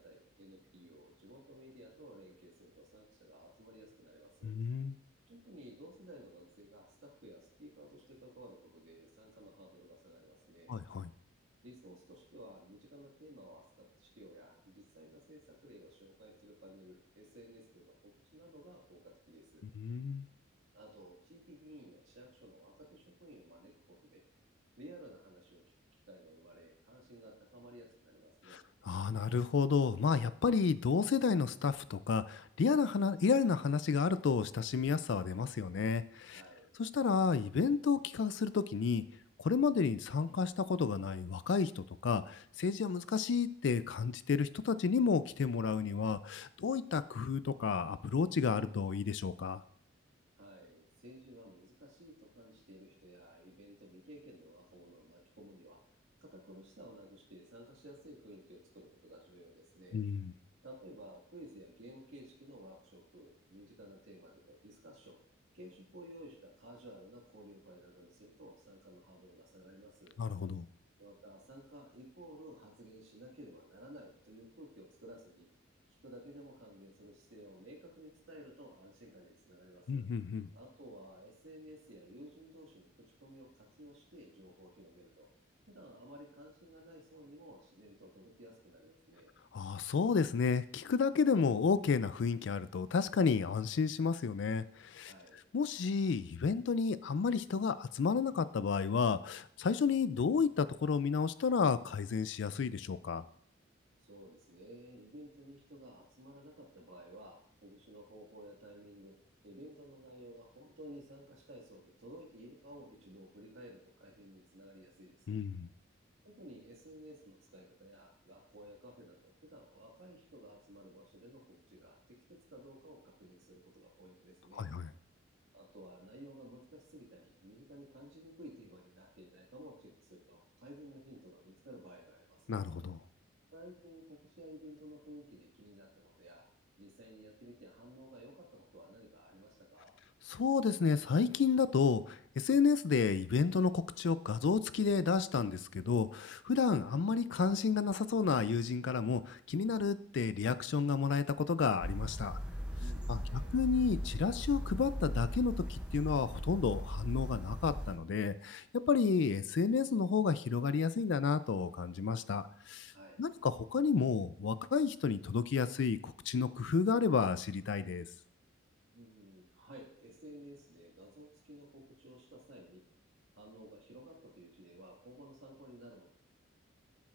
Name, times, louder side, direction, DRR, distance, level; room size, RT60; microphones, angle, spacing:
voice 1, 0.0-4.5 5.3-10.7 11.6-19.6 20.7-24.2 24.8-25.6 26.1-28.6 36.3-36.7 50.4-55.8 56.2-60.0 60.6-65.2 65.5-70.1 71.0-75.5 76.0-80.0 80.5-82.9 83.2-85.3 85.7-89.3 95.0-95.4 104.0-109.1 109.4-115.4 116.2-124.7 125.5-132.6 133.5-136.5 136.8-139.9 152.8-153.6 162.9-163.3 168.9-172.8 173.3-176.0, equal, 75° right, -2 dB, 1.9 m, -54 dB
voice 2, 4.4-5.0 10.7-11.1 19.8-20.3 28.5-36.4 36.8-39.0 39.4-49.6 59.9-60.3 70.2-70.7 79.9-80.5 89.5-95.1 95.5-103.2 115.3-115.7 124.6-124.9 132.5-133.0 140.3-152.4 153.1-162.9 163.2-168.0, left 5 dB, 60° left, 15 dB, 0.4 m, -31 dB
sound 1, 151.8-158.0, equal, 5° right, 0.5 m, -38 dB
11.5 x 7.4 x 2.5 m, 0.66 s
head